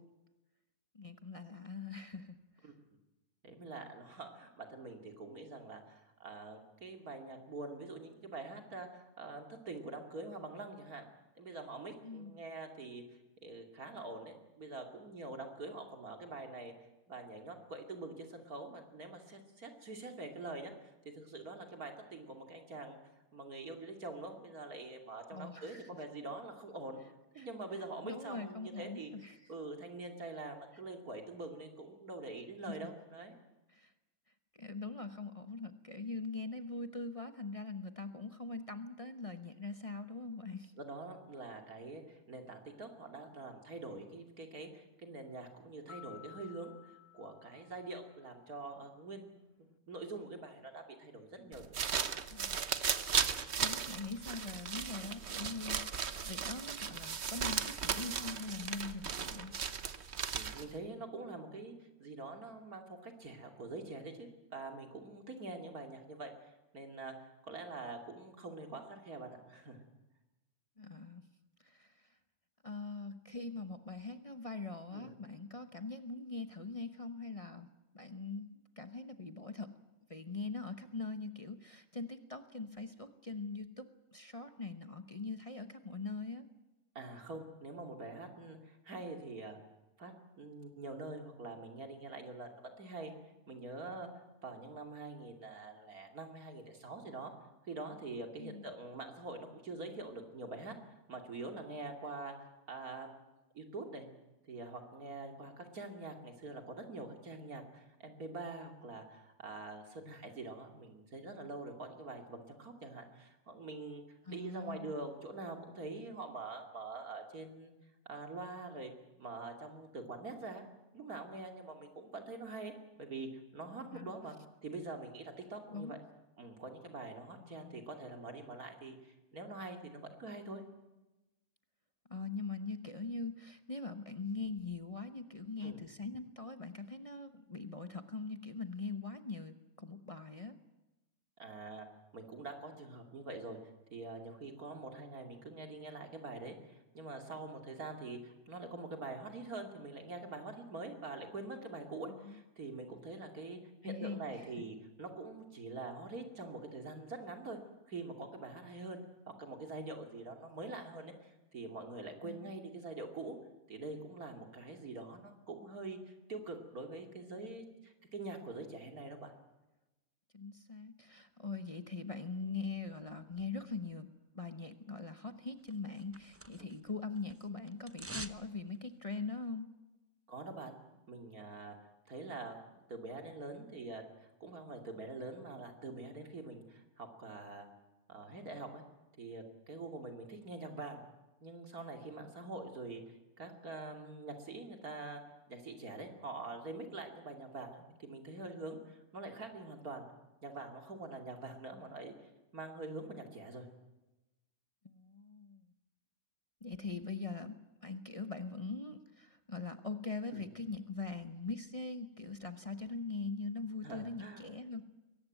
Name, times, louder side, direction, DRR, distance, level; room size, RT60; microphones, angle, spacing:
voice 1, 0.9-2.4 12.0-12.4 25.3-25.9 27.4-27.5 28.0-29.4 32.7-32.8 33.7-33.9 34.5-40.7 52.3-52.7 53.6-59.5 70.8-71.2 71.6-72.1 72.6-77.7 77.9-79.8 80.1-86.5 98.4-98.6 114.2-114.9 123.9-124.2 125.7-126.0 127.4-127.8 132.1-140.6 152.1-152.4 153.8-154.4 162.2-162.5 170.3-179.7 204.8-205.6 206.6-214.8, left 3 dB, 25° left, 8 dB, 0.9 m, -42 dB
voice 2, 3.4-11.0 11.4-13.0 13.4-16.7 17.1-20.7 21.0-23.0 23.3-27.0 27.3-29.1 29.5-33.4 40.8-49.3 49.6-51.9 60.3-66.3 66.7-69.8 74.9-75.1 86.9-89.6 90.0-93.1 93.5-94.1 94.4-97.3 97.7-100.7 101.1-103.2 103.5-104.1 104.4-117.7 118.0-118.9 119.2-120.6 120.9-122.7 123.0-124.4 124.6-126.0 126.4-130.6 135.6-135.8 141.4-141.9 142.1-143.6 143.9-157.6 157.9-159.0 159.3-163.4 163.7-169.3 180.3-180.8 181.1-181.8 182.1-182.6 182.9-187.7 188.1-188.8 189.2-191.0 191.4-195.2 195.5-200.1 200.4-202.1 202.5-203.7 210.3-210.4 213.8-214.5, right 3 dB, 80° right, 4 dB, 3.2 m, -45 dB
sound 1, 45.9-48.4, left 12 dB, 45° left, 1.6 m, -55 dB
Walking through leaves, 51.5-60.8, right 7 dB, 50° right, 1.2 m, -36 dB
sound 2, 175.7-176.9 177.2-178.4 178.7-178.8, right 2 dB, 15° right, 0.5 m, -47 dB
22.5 x 18.0 x 9.2 m, 1.0 s
omnidirectional pair, 1.5 m